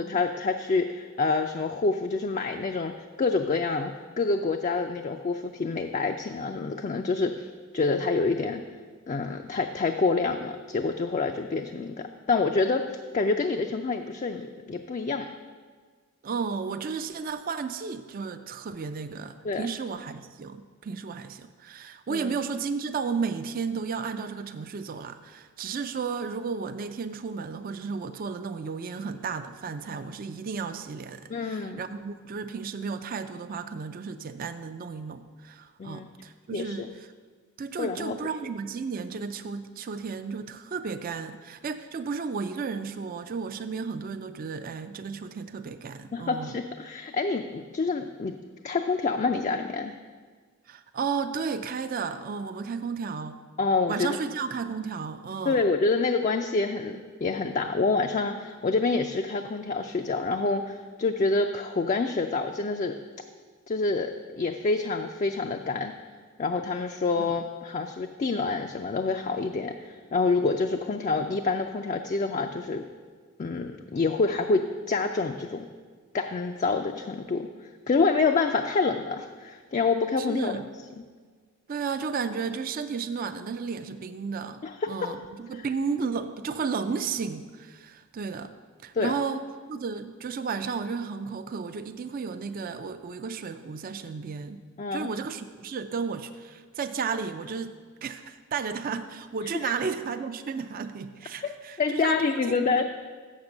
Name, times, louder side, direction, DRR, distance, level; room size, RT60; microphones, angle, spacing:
voice 1, 0.0-7.5 7.7-8.6 9.1-12.9 13.1-15.3 19.4-19.7 22.1-22.3 31.3-31.8 35.8-36.1 36.5-36.9 37.8-38.2 46.1-48.4 48.6-49.9 53.6-54.2 55.5-63.0 63.7-64.1 64.4-65.9 66.4-72.9 73.4-75.7 76.1-77.5 77.9-80.6 84.6-84.9 85.5-85.7 88.9-89.1 94.8-95.1 99.6-99.7 101.4-101.5 101.8-102.8, left 4 dB, 35° left, 5 dB, 0.4 m, -27 dB
voice 2, 16.2-36.9 37.6-46.6 50.7-53.4 53.9-55.6 67.2-67.4 80.2-80.7 81.7-88.5 88.8-89.4 89.7-94.6 94.9-102.8, right 5 dB, 40° right, 9 dB, 0.4 m, -33 dB
6.7 x 6.6 x 7.1 m, 1.6 s
head